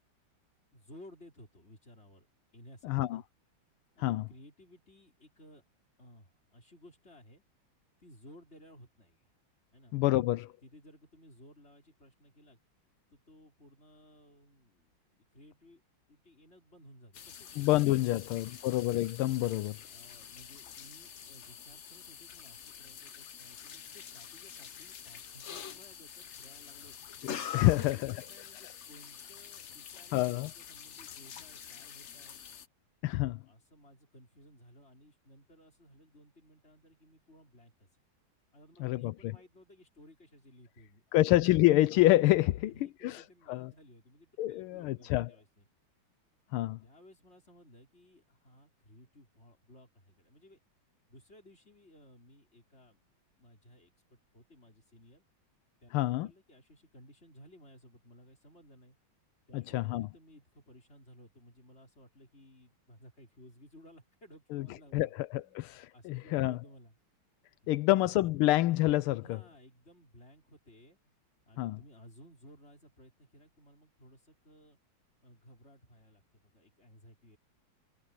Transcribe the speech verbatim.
जोड देत होतो विचारावर येण्यासाठी. हां, पण हां. क्रिएटिव्हिटी एक अ, अशी गोष्ट आहे, ती जोर देण्यावर होत नाही, आहे ना. बरोबर. तिथे जर का तुम्ही जोर लावायची प्रश्न केलात, तर तो पूर्ण क्रिएटिव्हिटी येणंच बंद होऊन जातं. तसंच आहे बंद होऊन जातं. बरोबर, एकदम बरोबर. अ, म्हणजे मी अ, विचार करत होतो, की मास्टर क्रायटेट क्रायटेरियाचे साथीच्या-साथी पाच हजार वेळा डोक्यात फिरायला लागलं होतं. की काय म्हणजे कोणतं विचार हां. कशाच्या संबंधित जुळत आहे, काय होत आहे? असं माझं कन्फ्युजन झालं आणि नंतर असं झालं दोन तीन मिनिटानंतर, की मी पूर्ण ब्लँकच. आता मला अरे हे पण बापरे! माहीत नव्हतं, की स्टोरी कशाची लिहितोय मी. असं कशाची झालं होतं. लिहायची आहे? हां, ही कंडिशन हां. माझी झाली होती. म्हणजे ट्रिगर अ, झालं होतं अच्छा. त्यावेळेस मी. हां. त्यावेळेस मला समजलं, की हा क्रिएटिव्ह ब्लॉ ब्लॉक आहे गड्या. म्हणजे मी दुसऱ्या दिवशी मी अ, मी एका माझ्या एक्सपर्ट होते माझे सीनियर. त्यांना हां. विचारलं, की अशी-अशी कंडिशन झाली माझ्यासोबत. मला काही समजलं नाही. त्या अच्छा. क्षणापर्यंत हां. मी इतकं परेशान झालो होतो. म्हणजे मला असं वाटलं, की माझा काही फ्यूज-बीज उडाला काय डोक्यामधला वगैरे. असं फील होत हां. होतं मला. म्हणजे एकदम असं ब्लँक झाल्यासारखं. हां, एकदम ब्लँक होते आणि हां. तुम्ही अजून जोर लावायचा प्रयत्न केला, की तुम्हाला मग थोडंसं क अ, घबराट व्हायला लागते बघा, एक अँक्साइटी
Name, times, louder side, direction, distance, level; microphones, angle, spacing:
voice 1, 0.7-2.3 2.5-3.2 3.9-5.6 6.0-7.4 8.0-9.3 9.7-9.9 10.6-12.6 13.1-15.8 16.1-17.7 18.1-18.7 19.9-27.2 27.5-32.4 33.5-37.7 38.5-41.2 42.4-45.7 46.8-50.6 51.1-53.0 53.3-55.2 55.8-59.0 59.5-65.1 65.4-67.0 69.2-71.1 71.5-74.8 75.2-77.4, left 1 dB, 30° left, 4.9 m, -58 dB
voice 2, 2.8-3.2 4.0-4.2 9.9-10.5 17.6-19.9 27.5-28.1 30.1-30.5 33.0-33.4 38.8-39.3 41.1-42.7 43.0-43.2 43.5-43.7 44.4-45.3 46.5-46.8 55.9-56.3 59.5-60.1 64.5-64.7 64.9-66.6 67.7-69.2 71.6-71.8, left 16 dB, 85° left, 1.5 m, -27 dB
sound 1, 17.1-32.7, left 8 dB, 60° left, 0.7 m, -46 dB
omnidirectional pair, 2.3 m